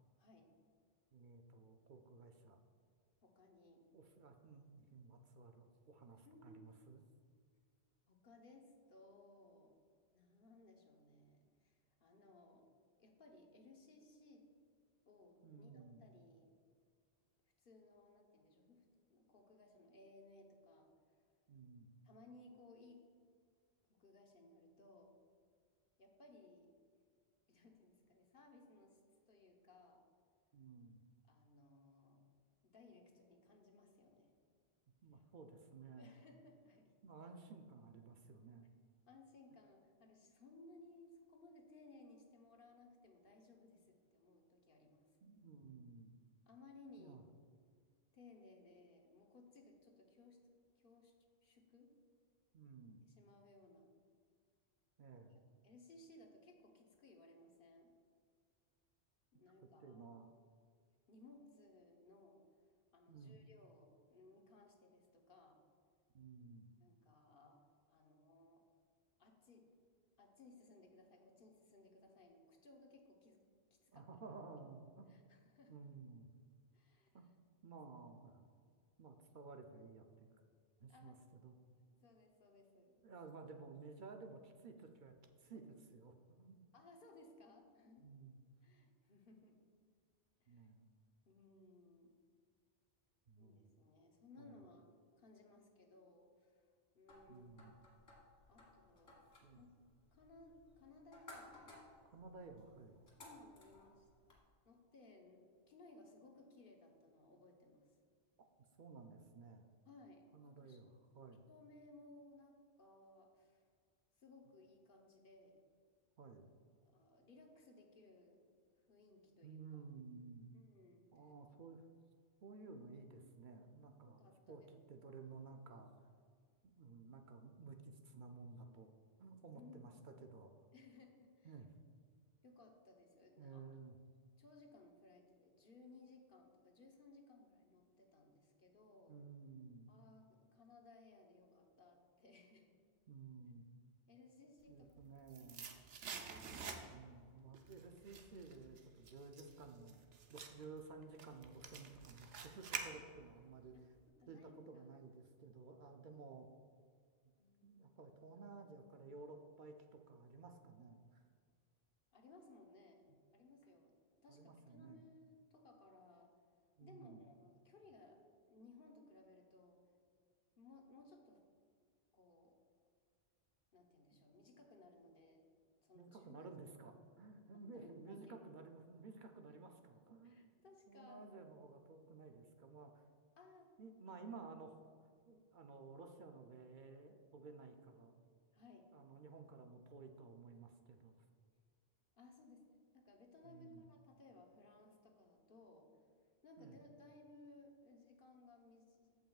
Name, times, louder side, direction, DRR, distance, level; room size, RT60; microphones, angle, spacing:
voice 1, 0.2-0.5 3.2-3.8 6.2-6.8 8.1-9.7 10.1-12.7 13.0-14.5 15.1-16.5 17.6-18.8 19.1-20.9 22.0-23.0 24.0-25.1 26.0-26.7 27.5-29.0 29.3-30.0 31.3-32.2 32.6-34.3 36.0-37.0 39.1-45.0 46.5-47.2 48.1-51.1 51.4-51.9 53.1-53.9 55.1-57.9 59.3-60.0 61.1-62.4 62.9-65.6 66.8-67.6 67.9-68.6 69.2-69.7 70.2-73.4 73.8-74.1 75.1-76.0 76.7-77.1 80.9-81.3 81.9-83.0 85.5-85.6 86.7-88.1 88.6-89.6 90.4-90.7 91.3-92.1 93.4-96.7 96.9-97.6 98.5-99.2 99.5-99.7 100.1-101.8 103.2-104.1 104.6-107.9 109.8-110.8 111.5-113.6 114.2-115.7 116.8-118.4 118.9-119.8 120.5-121.3 124.1-124.7 129.5-130.0 130.7-131.6 132.4-133.6 134.4-139.2 139.9-142.7 144.1-145.1 145.6-146.9 153.7-154.9 157.4-157.8 162.1-166.3 166.8-168.2 168.5-169.8 170.6-171.4 172.1-172.6 173.7-175.4 175.8-176.5 176.9-177.0 177.5-178.3 180.2-181.3 183.4-183.7 188.5-188.9 192.2-195.9 196.4-199.1, left 2 dB, 55° left, 2 dB, 1.1 m, -63 dB
voice 2, 1.1-2.6 3.9-7.0 15.4-16.0 21.5-21.9 30.5-31.0 35.0-36.1 37.0-38.7 45.2-46.1 47.0-47.2 52.5-53.0 55.0-55.3 59.8-60.3 63.1-63.4 66.1-66.7 73.9-75.1 75.7-76.3 77.1-77.3 77.6-78.4 79.0-80.3 80.8-81.6 83.0-85.1 85.4-85.6 85.9-86.6 88.0-88.4 90.5-90.9 93.3-93.6 94.4-94.6 97.3-97.7 99.4-99.6 102.1-103.0 108.8-109.7 110.3-111.5 116.2-116.5 119.4-120.5 121.1-121.8 122.4-124.2 124.5-125.9 126.8-128.9 129.2-130.5 131.4-131.7 133.4-134.0 139.1-139.9 143.1-143.6 144.7-145.7 146.9-150.0 150.3-153.8 154.3-156.5 157.6-161.2 163.1-163.2 164.3-165.0 166.8-167.2 174.1-174.2 175.9-180.5 180.9-183.0 183.8-184.8 185.3-188.2 188.9-191.1 193.4-193.8 196.6-196.8, right 4 dB, 55° right, 5 dB, 0.6 m, -55 dB
sound 1, 97.1-104.4, left 2 dB, 80° left, 2.1 m, -61 dB
sound 2, 144.8-147.2 147.5-153.4 153.7-153.8, right 6 dB, 80° right, 1.0 m, -49 dB
14.5 x 5.6 x 2.3 m, 2.1 s
omnidirectional pair, 1.2 m